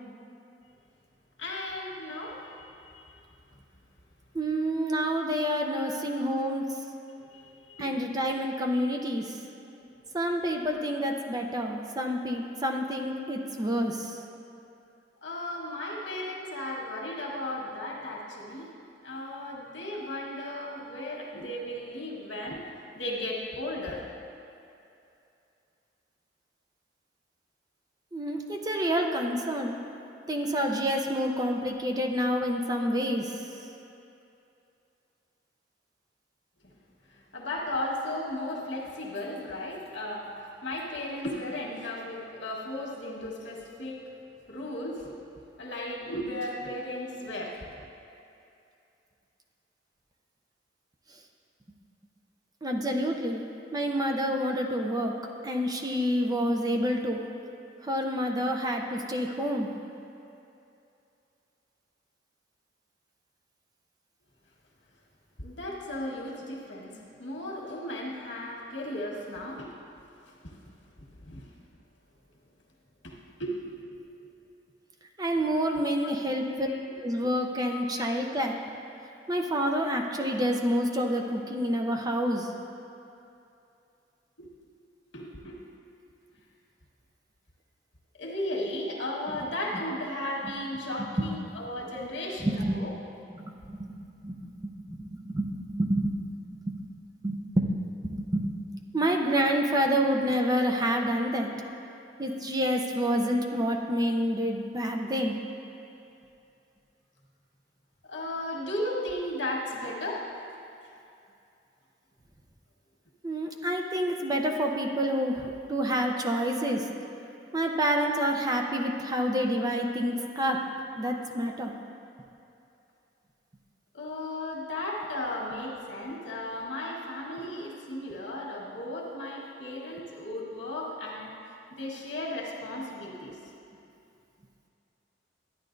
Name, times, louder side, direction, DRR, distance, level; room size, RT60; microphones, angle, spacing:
voice 1, 1.4-3.1 5.8-6.3 6.7-6.8 7.3-7.9 8.2-8.4 15.2-18.7 19.0-22.6 22.9-24.1 36.6-36.7 37.1-44.0 44.5-45.1 45.6-47.7 65.4-69.7 70.4-70.6 71.2-71.5 73.0-74.0 75.6-77.0 77.6-78.2 79.8-79.9 84.4-84.5 85.1-85.6 88.1-92.9 108.0-110.2 123.9-131.3 131.7-133.4, left 1 dB, 85° left, -3 dB, 1.6 m, -36 dB
voice 2, 4.3-6.6 7.8-9.4 10.1-14.2 28.1-29.8 30.3-33.5 52.6-53.4 53.7-55.1 55.4-57.2 57.8-59.7 75.2-76.7 77.0-78.5 79.3-82.5 89.7-89.8 91.2-91.3 92.4-92.9 93.3-94.0 94.2-96.7 97.2-97.7 98.0-101.5 102.2-105.4 113.2-116.9 117.5-120.6 121.0-121.7, equal, 20° right, 2 dB, 0.6 m, -28 dB
12.5 x 9.5 x 2.6 m, 2.7 s
head